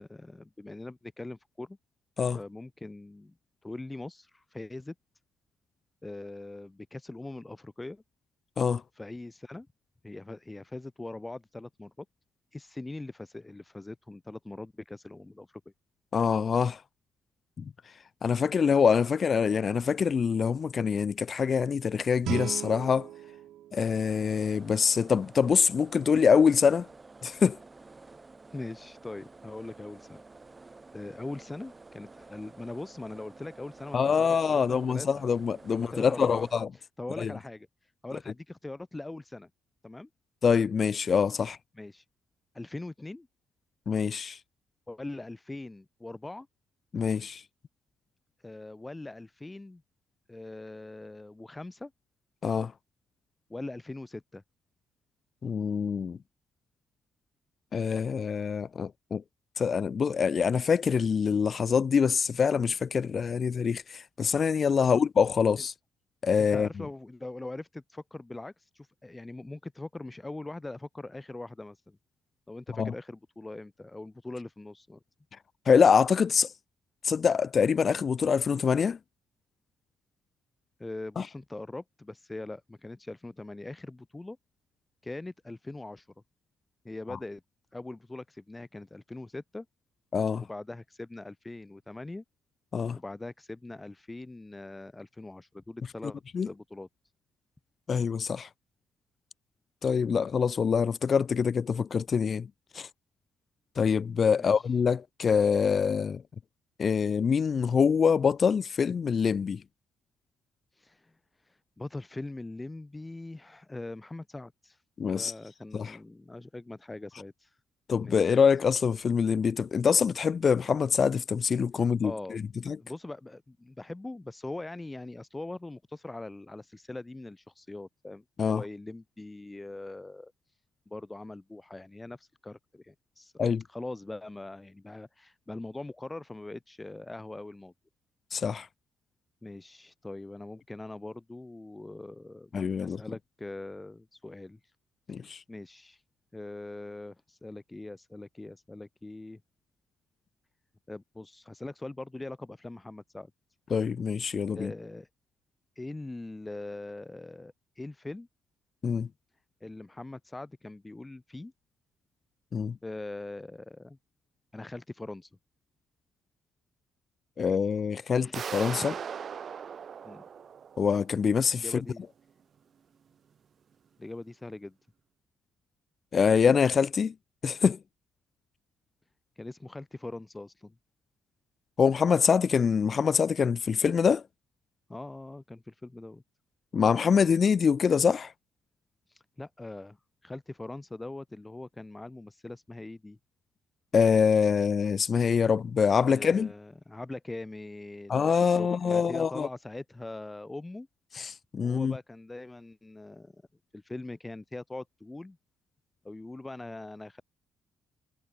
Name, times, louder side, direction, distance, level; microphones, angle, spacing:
voice 1, 0.0-1.8 2.3-3.3 3.6-4.9 6.0-8.0 9.0-9.7 10.0-12.0 12.5-15.6 28.5-30.2 30.9-35.2 35.7-36.5 36.7-39.5 39.8-40.1 41.8-42.0 42.5-43.3 44.9-46.5 48.4-49.8 50.3-51.9 53.5-54.4 66.4-72.0 72.5-75.0 80.8-84.4 85.0-86.1 86.8-87.4 87.7-89.7 90.5-92.2 92.9-96.9 104.4-104.7 110.7-111.1 111.4-114.8 115.1-117.6 118.0-118.4 121.8-122.4 122.8-130.3 130.9-133.3 133.7-137.7 139.4-142.5 142.8-144.6 145.5-146.0 146.3-149.4 150.9-153.3 154.5-155.1 155.7-158.3 159.6-161.5 162.8-164.0 164.5-165.3 168.2-168.3 168.7-169.0 170.0-170.2 171.6-172.0 174.0-174.8 179.4-180.7 184.9-186.2 189.1-190.0 190.2-193.2 196.1-200.9 201.6-203.4 203.7-205.4 206.0-207.2, left 2 dB, 15° left, 1.3 m, -42 dB
voice 2, 16.1-16.8 17.6-17.7 18.2-23.1 23.7-26.9 27.2-27.6 33.9-36.7 37.2-37.3 40.4-41.6 43.9-44.4 46.9-47.4 52.4-52.7 55.4-56.2 57.7-59.2 59.6-65.7 66.2-66.7 72.8-72.9 75.7-76.5 77.0-79.0 81.2-81.3 90.1-90.4 92.7-93.0 96.3-96.5 97.9-98.5 99.8-102.5 102.7-102.9 103.8-106.2 106.8-109.6 115.0-115.3 115.7-116.0 117.9-122.8 128.4-128.6 133.4-133.6 138.3-138.7 142.5-143.0 145.1-145.4 153.7-154.7 158.8-159.1 162.5-162.8 167.4-168.9 170.8-171.7 176.1-177.1 177.4-177.8 181.8-184.2 186.7-188.3 193.9-196.5 198.1-199.5 201.1-201.9, left 6 dB, 45° left, 0.5 m, -25 dB
Guitar, 22.2-25.0, right 12 dB, 80° right, 2.5 m, -38 dB
sound 1, 23.7-36.5, right 3 dB, 25° right, 2.2 m, -52 dB
sound 2, 168.3-171.2, right 7 dB, 50° right, 0.4 m, -38 dB
cardioid pair, 90°, 0 cm